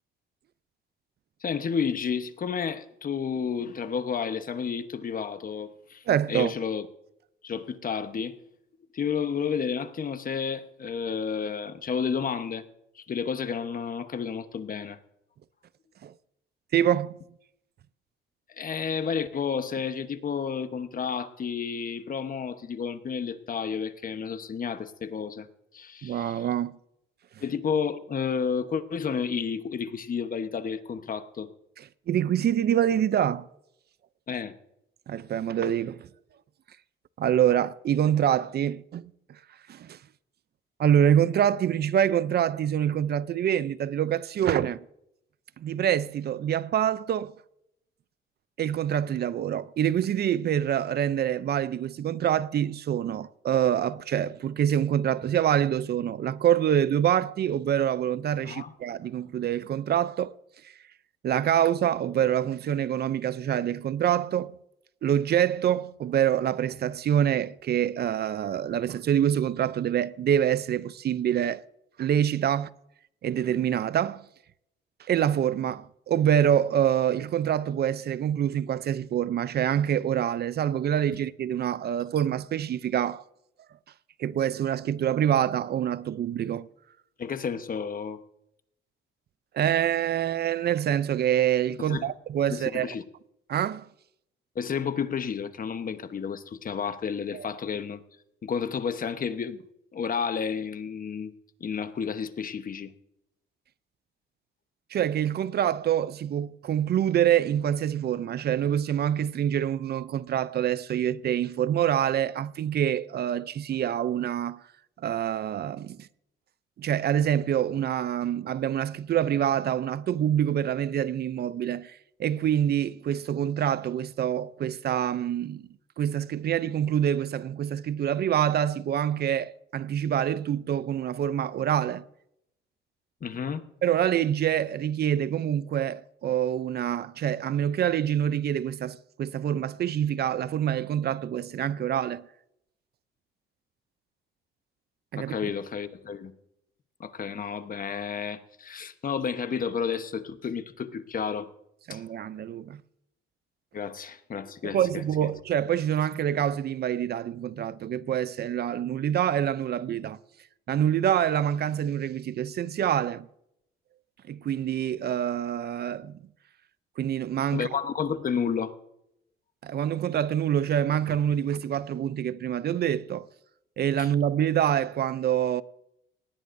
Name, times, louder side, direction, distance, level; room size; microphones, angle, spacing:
voice 1, 1.4-6.0 6.3-6.9 7.4-8.4 8.9-12.6 13.0-15.0 18.5-25.5 25.7-26.3 27.4-31.5 34.3-34.5 58.5-58.7 87.2-88.2 91.8-92.0 92.5-93.0 94.5-98.0 98.4-99.6 99.9-101.3 101.6-102.9 133.2-133.6 145.2-146.3 147.0-151.5 151.9-152.0 153.7-154.8 167.5-168.7 174.0-174.1, left 6 dB, 45° left, 1.1 m, -31 dB
voice 2, 6.1-6.5 16.0-16.1 16.7-17.2 26.0-26.8 27.4-27.5 31.8-33.5 35.1-36.1 37.2-40.0 40.8-44.9 45.6-47.3 48.6-60.3 60.6-60.8 61.2-64.6 65.0-71.6 72.0-72.7 73.2-74.3 75.0-83.2 84.2-86.7 89.5-92.9 93.5-93.9 97.3-97.5 104.9-114.6 115.0-116.1 116.8-125.7 126.0-132.0 133.8-142.3 145.1-145.5 151.9-152.8 154.7-160.2 160.7-163.3 164.3-166.2 167.0-167.7 169.6-173.3 173.8-175.6, right 10 dB, 55° right, 0.5 m, -26 dB
19.0 x 17.0 x 2.6 m
cardioid pair, 90°, 20 cm